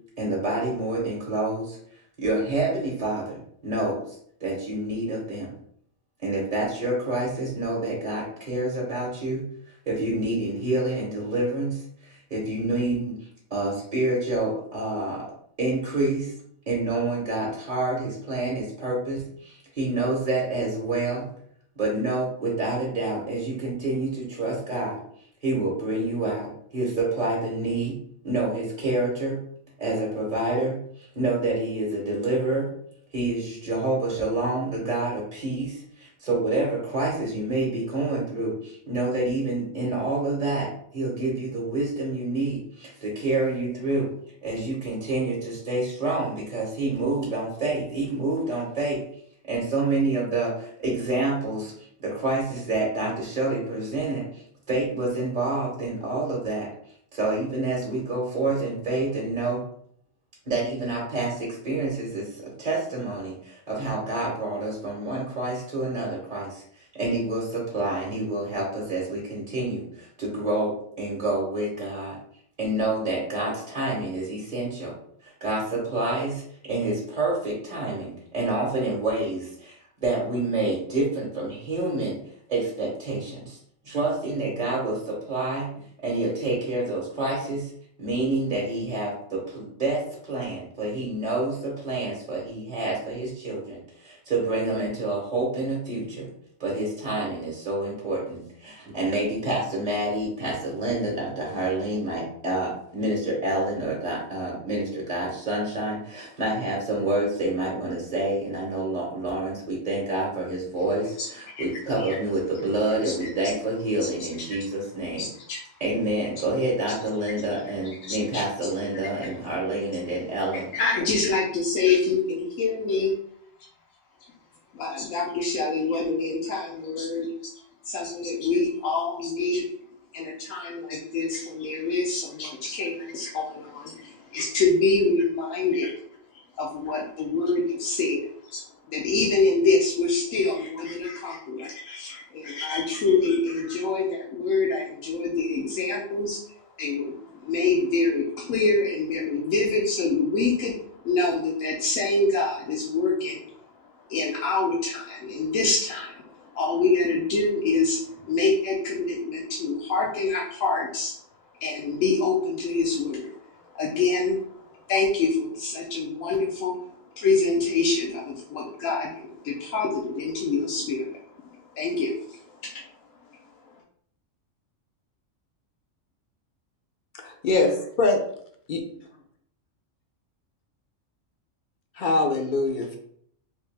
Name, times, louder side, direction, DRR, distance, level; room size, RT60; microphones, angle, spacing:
voice 1, 0.2-1.8 2.2-4.1 4.4-5.5 6.2-9.5 9.9-13.2 13.5-15.3 15.6-16.3 16.7-21.3 21.8-25.0 25.4-28.0 28.2-29.4 29.8-32.7 33.1-44.1 44.4-49.0 49.5-51.7 52.0-54.4 54.7-56.7 57.1-59.6 60.4-72.2 72.6-75.0 75.2-82.2 82.5-83.6 83.8-87.7 88.0-96.3 96.6-115.3 115.8-120.7, right 2 dB, 40° right, -3 dB, 1.0 m, -28 dB
voice 2, 114.0-114.5 115.2-115.6 118.0-118.4 120.7-123.2 124.7-127.3 127.8-129.6 130.1-135.9 136.6-138.6 138.9-146.4 146.8-150.8 151.0-153.4 154.1-161.1 161.6-163.3 163.7-164.4 164.9-166.8 167.2-171.1 171.8-172.7, left 3 dB, 85° left, -3 dB, 1.1 m, -25 dB
voice 3, 182.0-183.0, left 3 dB, 55° left, 3 dB, 0.6 m, -22 dB
3.5 x 2.9 x 3.2 m, 0.65 s
omnidirectional pair, 1.3 m